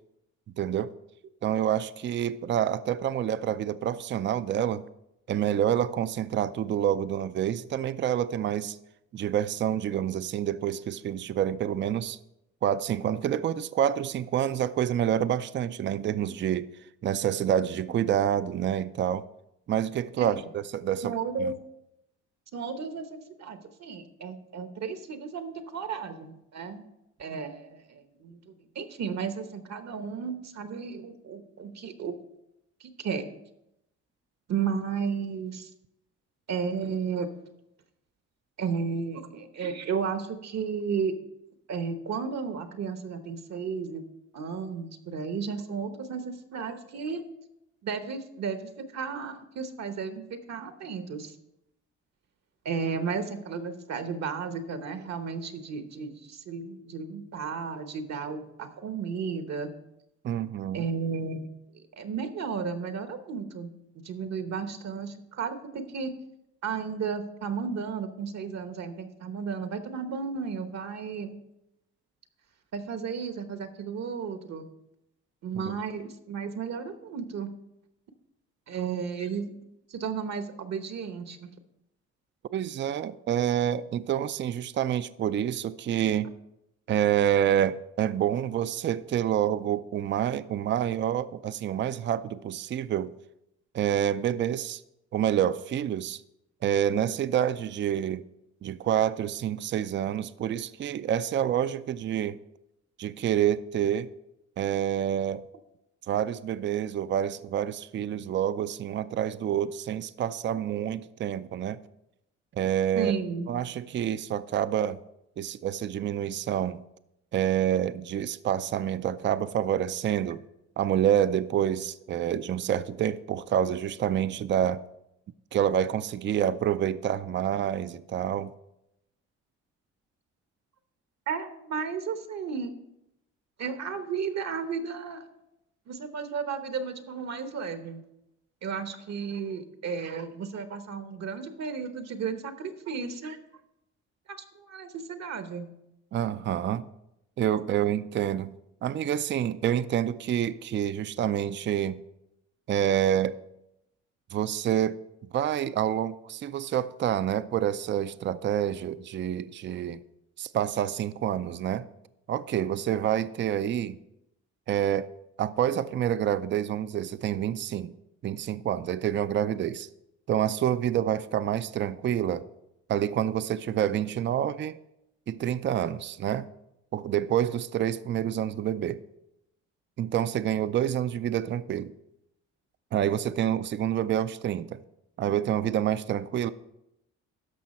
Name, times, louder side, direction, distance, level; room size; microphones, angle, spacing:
voice 1, 0.6-0.9 1.4-4.8 5.3-8.8 9.1-12.2 12.6-16.7 17.0-19.2 19.7-21.1 21.4-21.5 60.2-60.9 75.5-75.8 82.5-86.3 86.9-93.1 93.7-94.8 95.1-96.2 96.6-98.2 98.6-102.4 103.0-104.1 104.6-105.5 106.1-111.8 112.6-113.1 113.5-115.0 115.4-116.8 117.3-120.4 120.8-124.8 125.5-128.5 146.1-146.9 147.4-152.0 152.7-153.4 154.3-155.0 155.3-160.0 160.4-161.9 162.3-164.0 164.7-165.1 165.4-167.9 168.2-169.9 170.3-172.4 172.9-174.8 175.3-176.5 176.9-179.0 180.0-181.9 182.9-184.8 185.2-186.5, right 10 dB, 40° right, 0.4 m, -27 dB
voice 2, 21.0-21.5 22.5-26.8 27.2-32.1 32.8-33.3 34.5-35.7 36.5-37.3 38.6-41.2 41.7-44.0 44.3-47.2 47.8-51.3 52.6-59.7 60.7-61.5 62.0-63.7 64.0-66.1 66.6-71.4 72.7-74.7 75.4-77.5 78.7-79.5 79.9-81.5 112.9-113.5 131.3-132.7 133.6-135.2 135.9-138.0 138.6-143.4 144.3-145.7, right 6 dB, 60° right, 1.0 m, -33 dB
13.0 x 5.6 x 4.2 m
cardioid pair, 90°, 30 cm